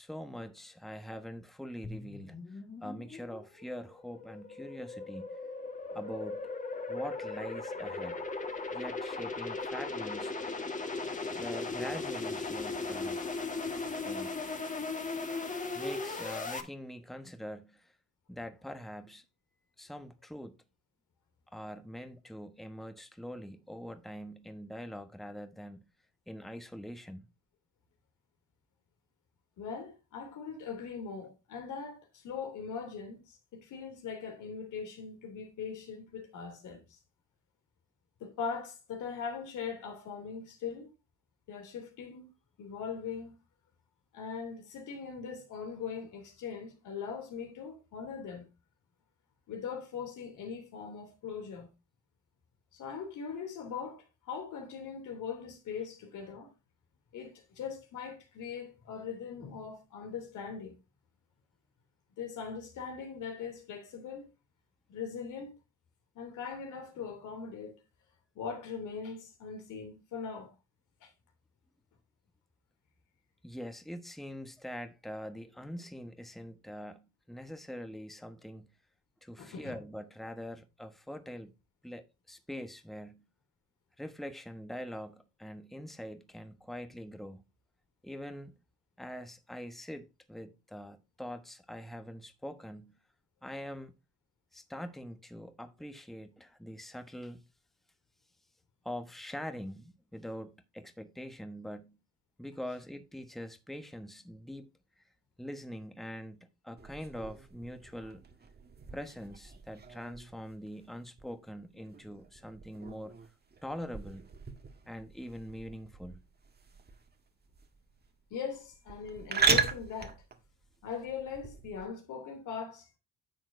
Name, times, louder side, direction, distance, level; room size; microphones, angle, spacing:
voice 1, 0.0-5.3 5.9-6.5 6.9-8.2 8.7-10.4 11.4-13.2 14.0-14.3 15.7-18.0 18.3-19.2 19.8-20.6 21.5-25.8 26.3-27.3 73.4-78.7 79.2-81.5 81.8-83.2 84.0-87.4 88.0-88.5 89.0-93.0 93.4-93.9 94.5-97.5 98.8-102.0 102.4-104.7 105.4-108.2 108.9-113.2 113.6-114.3 114.9-116.2, equal, ahead, 1.2 m, -43 dB
sound 1, 1.8-16.6, left 3 dB, 25° left, 1.7 m, -38 dB
voice 2, 29.6-37.0 38.2-40.9 41.5-42.3 42.6-43.3 44.1-48.5 49.5-51.7 52.7-56.5 57.1-60.8 62.2-64.3 64.9-65.6 66.1-67.8 68.3-70.5 71.0-71.1 79.4-79.8 118.3-120.2 120.8-123.0, left 6 dB, 80° left, 3.0 m, -40 dB
sound 2, 106.8-121.8, right 5 dB, 35° right, 1.5 m, -37 dB
10.5 x 7.3 x 2.7 m
cardioid pair, 90°, 30 cm